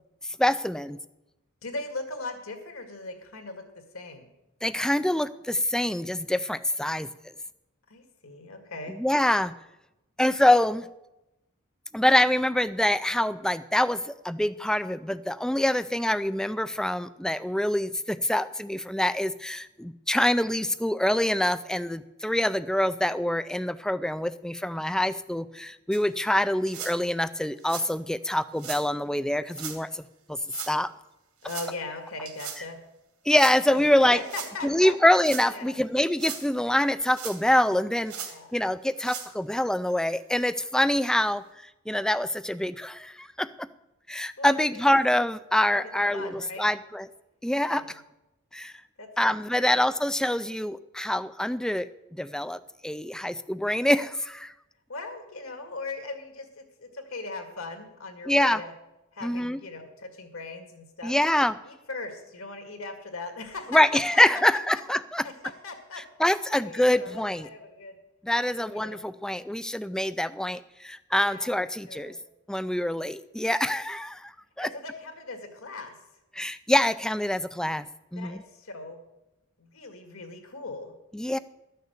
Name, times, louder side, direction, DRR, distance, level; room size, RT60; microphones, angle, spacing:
voice 1, 0.4-1.0 4.6-7.1 8.9-9.5 10.2-10.9 11.9-30.0 30.3-30.4 30.7-30.9 33.3-34.2 34.6-38.1 38.5-41.4 41.9-43.7 44.1-47.1 47.4-47.8 48.5-48.7 49.2-54.5 58.3-58.6 59.2-59.6 61.0-61.5 63.7-65.3 66.0-67.5 68.2-72.1 72.5-74.3 74.6-74.7 76.3-77.9 78.1-78.4 81.1-81.4, left 1 dB, 5° left, 14 dB, 0.3 m, -25 dB
voice 2, 1.6-4.3 7.9-9.0 31.4-32.8 33.7-34.9 35.5-35.8 38.1-38.6 44.4-44.8 45.7-45.8 46.1-46.7 47.6-48.0 49.0-49.1 49.5-49.8 54.9-58.7 59.1-61.2 61.7-64.2 65.2-66.0 66.5-67.9 68.7-69.0 71.2-72.2 74.6-76.0 78.2-79.0 79.6-81.0, left 3 dB, 65° left, 5 dB, 1.9 m, -39 dB
sound 1, 25.9-26.0 26.7-26.9 27.6-27.9 28.6-28.8 29.5-29.8 30.5-30.7 31.4-31.7 32.3-32.6 33.3-33.6 34.3-34.5 35.1-35.5 36.0-36.5 37.1-37.6 38.1-38.3 38.9-39.3 39.9-40.0 40.4-40.5 41.3-41.4, right 7 dB, 75° right, 2.2 m, -38 dB
13.0 x 6.7 x 8.0 m, 0.94 s
head